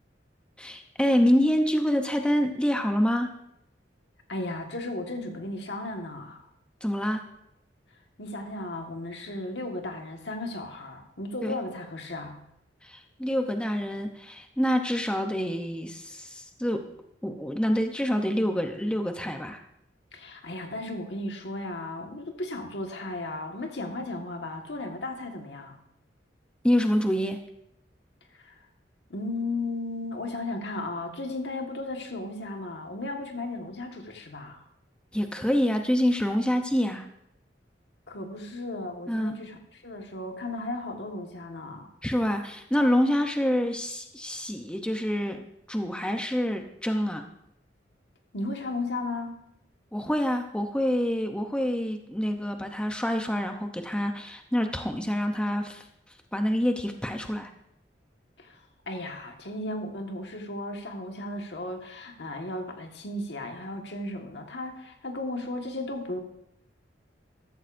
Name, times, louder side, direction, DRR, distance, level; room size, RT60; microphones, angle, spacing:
voice 1, 0.6-3.3 6.8-7.3 11.4-11.6 12.8-16.9 17.2-19.6 26.6-27.4 35.1-37.1 39.1-39.4 42.0-47.3 49.9-57.5, equal, 5° left, 5 dB, 0.7 m, -27 dB
voice 2, 4.3-6.5 8.2-12.4 20.1-25.8 28.3-28.6 29.1-34.6 38.1-39.5 39.8-41.9 48.3-49.5 58.4-66.2, left 2 dB, 70° left, 3 dB, 1.6 m, -35 dB
14.0 x 13.5 x 2.6 m, 0.77 s
head